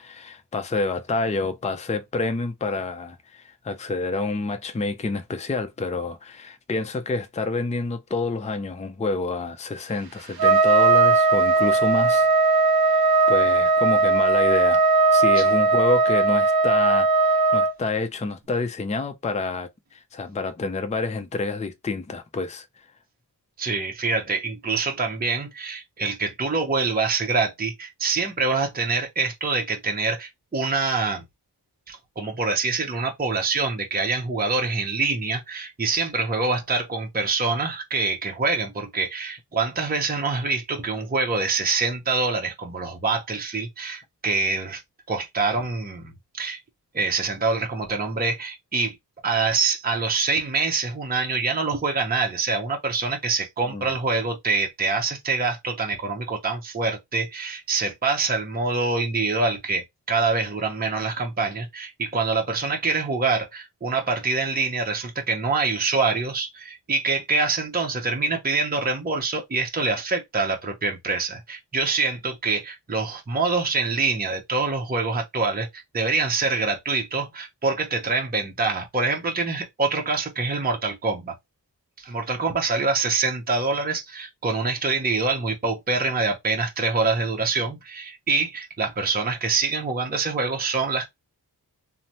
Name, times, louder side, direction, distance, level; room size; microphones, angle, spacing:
voice 1, 0.0-12.3 12.8-14.8 15.1-22.9 53.7-54.0, left 3 dB, 15° left, 0.5 m, -28 dB
Trumpet, 10.4-17.7, right 3 dB, 60° right, 0.7 m, -18 dB
voice 2, 23.6-31.2 31.9-44.8 45.1-46.6 46.9-48.9 49.2-81.3 82.0-91.1, right 4 dB, 20° right, 0.7 m, -25 dB
3.1 x 2.0 x 2.7 m
cardioid pair, 55°, 41 cm